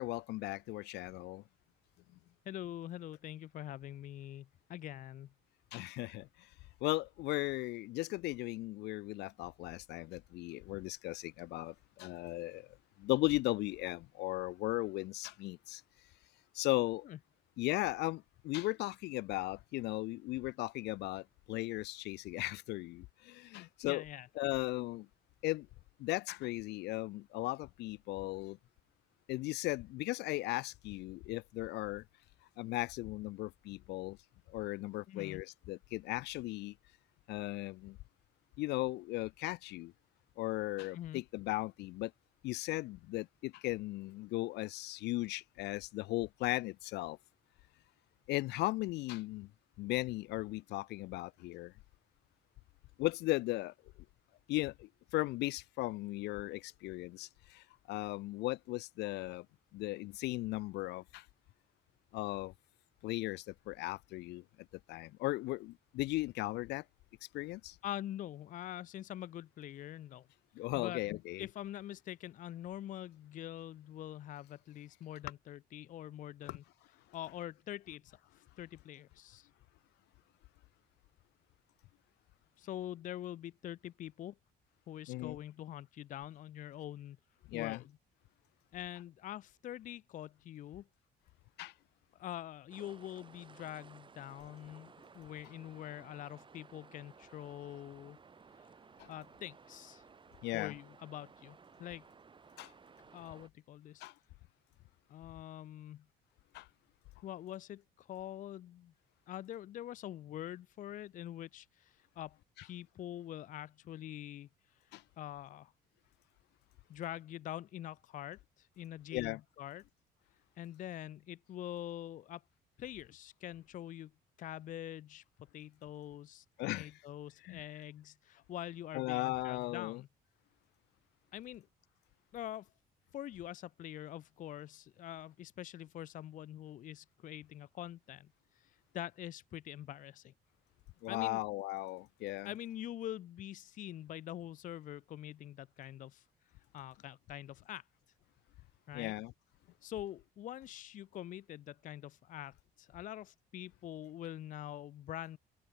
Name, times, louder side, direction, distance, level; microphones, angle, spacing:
voice 1, 0.0-1.4 5.7-6.5 6.8-15.8 16.5-17.1 17.6-24.0 24.4-25.1 25.4-25.7 26.0-28.6 29.3-32.0 32.6-34.2 34.5-36.7 37.3-38.0 38.6-39.9 40.4-42.1 42.4-47.2 48.3-49.5 49.8-51.7 53.0-53.7 54.5-59.5 59.7-61.3 62.1-62.5 63.0-64.4 64.9-66.8 67.3-67.8 70.5-71.5 76.5-76.6 85.1-85.4 87.5-87.8 91.6-91.7 99.0-99.1 100.4-100.7 102.6-102.7 104.0-104.1 106.5-106.7 114.9-115.0 119.1-119.4 126.6-126.9 127.4-127.6 128.9-130.0 141.0-142.5 148.9-149.3, left 19 dB, 85° left, 0.8 m, -37 dB
voice 2, 2.5-5.3 17.1-17.2 23.8-24.3 35.1-35.4 40.9-41.2 67.8-70.3 70.8-71.0 71.4-76.6 77.1-78.1 78.6-79.5 82.6-84.3 84.9-87.2 87.5-87.9 88.7-90.9 92.2-98.2 99.1-100.0 100.5-102.0 103.1-104.0 105.1-106.0 107.2-108.9 109.3-114.5 115.2-115.7 116.9-119.8 120.6-122.4 122.8-124.1 124.4-125.2 125.5-130.1 131.3-131.7 132.3-132.7 133.1-138.3 138.6-140.3 141.1-141.4 142.4-146.2 146.7-147.8 148.9-149.1 149.8-155.4, left 12 dB, 50° left, 0.5 m, -45 dB
sound 1, 92.7-103.5, right 5 dB, 30° right, 3.9 m, -59 dB
cardioid pair, 110°, 17 cm